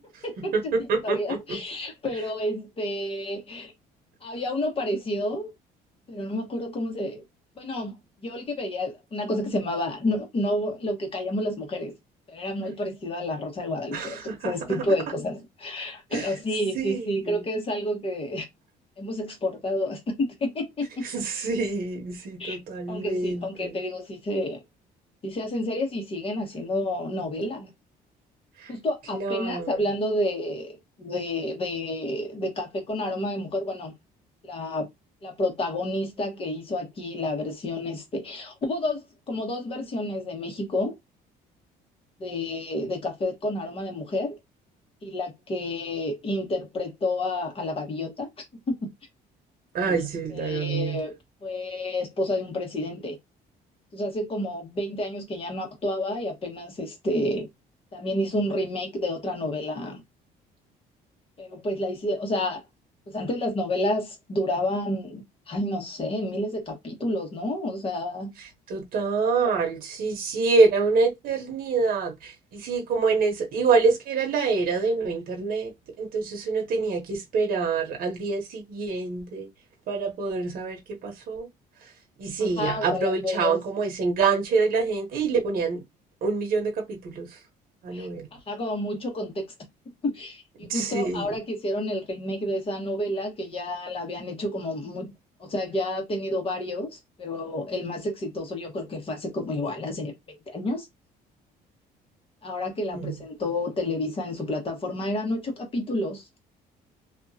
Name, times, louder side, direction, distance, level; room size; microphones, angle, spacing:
voice 1, 0.5-1.6 13.9-14.8 16.1-16.3 16.7-17.4 21.0-23.8 28.6-28.7 29.1-29.8 49.7-51.0 68.7-75.7 76.0-79.5 79.9-81.5 81.8-81.9 82.2-85.8 86.2-87.4 87.8-88.3 90.7-91.3 102.9-103.1, right 4 dB, 60° right, 1.0 m, -26 dB
voice 2, 1.0-3.7 4.2-5.5 6.1-7.2 7.6-7.9 8.2-11.9 12.3-18.4 19.0-20.9 22.4-22.6 22.9-24.6 25.2-27.7 28.7-33.9 34.4-34.9 35.2-41.0 42.2-44.4 45.0-48.9 49.8-50.0 50.3-51.1 51.4-53.2 53.9-57.5 57.9-60.0 61.4-62.6 63.1-68.3 82.4-83.6 87.9-89.4 90.0-95.1 95.4-100.1 100.5-100.9 102.4-106.2, left 1 dB, 35° left, 1.3 m, -30 dB
2.8 x 2.4 x 2.7 m
cardioid pair, 110°, 17 cm